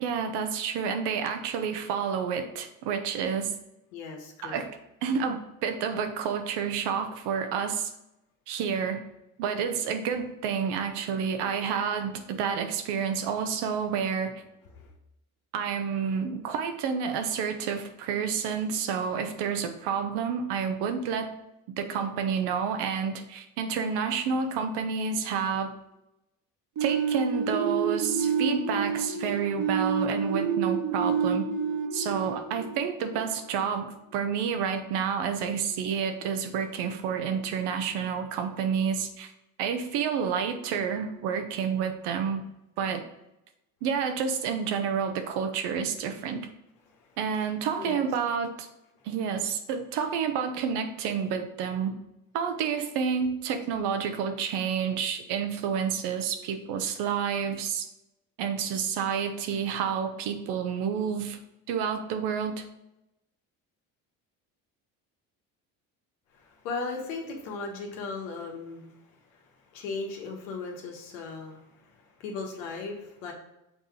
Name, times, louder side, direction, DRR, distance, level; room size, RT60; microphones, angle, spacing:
voice 1, 0.0-3.5 4.4-4.7 5.0-7.9 8.5-9.0 9.4-14.4 15.5-21.3 21.7-25.7 26.8-31.5 31.9-39.3 39.6-42.4 42.8-43.0 43.8-46.5 47.2-48.7 49.0-52.0 52.3-57.9 58.4-61.4 61.7-62.6, right 6 dB, 70° right, 7 dB, 1.1 m, -29 dB
voice 2, 3.9-4.6 14.7-14.9 47.1-47.2 47.7-48.1 66.3-69.0 69.3-69.4 69.7-73.3, left 4 dB, 80° left, 1 dB, 1.6 m, -37 dB
sound 1, 26.8-33.5, right 6 dB, 55° right, 1.5 m, -29 dB
6.5 x 3.8 x 4.9 m, 0.90 s
hypercardioid pair, 65°, 42 cm